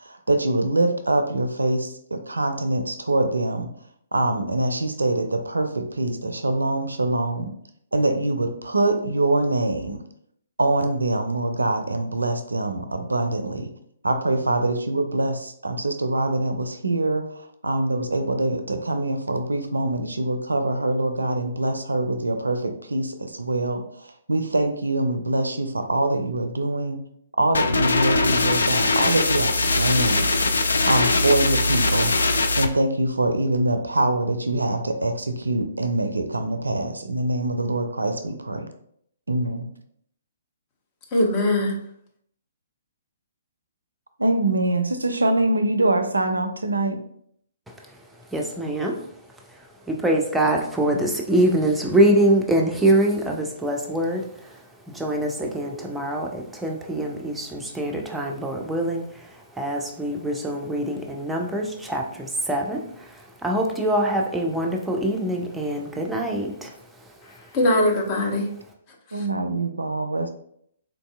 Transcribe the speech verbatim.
that you would lift up your face, your countenance toward them. Um, and as she stated, the perfect peace, the shalom, shalom, and that you would put your name on them, Lord God, and bless them abundantly. I pray, Father, that you would bless um, Sister Robin that was here, um, that was able to, to come in for a brief moment, that you would cover her, Lord God, and bless her with your perfect peace as well. We thank you and we bless you for all that you are doing, all that you are doing, all that you are planning um, for your people. And thank you for even the power that you have to execute and make it come to pass. In the name of the Lord Christ, we pray. Amen. Amen. Amen. Sister Charlene, will you do our sign off tonight? Yes, ma'am. We praise God for this evening's reading and hearing of His blessed word. Join us again tomorrow at ten p.m. Eastern Standard Time, Lord willing, as we resume reading in Numbers chapter seven. I hope you all have a wonderful evening and good night. Good night, everybody. Good night, you all.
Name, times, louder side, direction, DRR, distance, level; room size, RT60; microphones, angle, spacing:
voice 1, 0.0-3.7 4.1-7.5 7.9-10.0 10.6-13.7 14.0-27.0 27.4-30.3 30.9-32.1 32.6-38.7 39.3-39.7 44.2-47.0 69.1-70.3, right 2 dB, 80° right, 7 dB, 0.4 m, -24 dB
sound 1, 27.5-32.7, left 3 dB, 70° left, 0.3 m, -21 dB
voice 2, 41.1-41.8 67.2-68.5 69.1-69.3, left 1 dB, 30° left, 0 dB, 0.8 m, -22 dB
voice 3, 48.3-49.0 49.9-54.3 54.9-59.0 59.6-66.7, right 1 dB, 5° right, 1 dB, 0.5 m, -24 dB
3.9 x 2.6 x 2.3 m, 0.67 s
figure-of-eight pair, 125°, 0 cm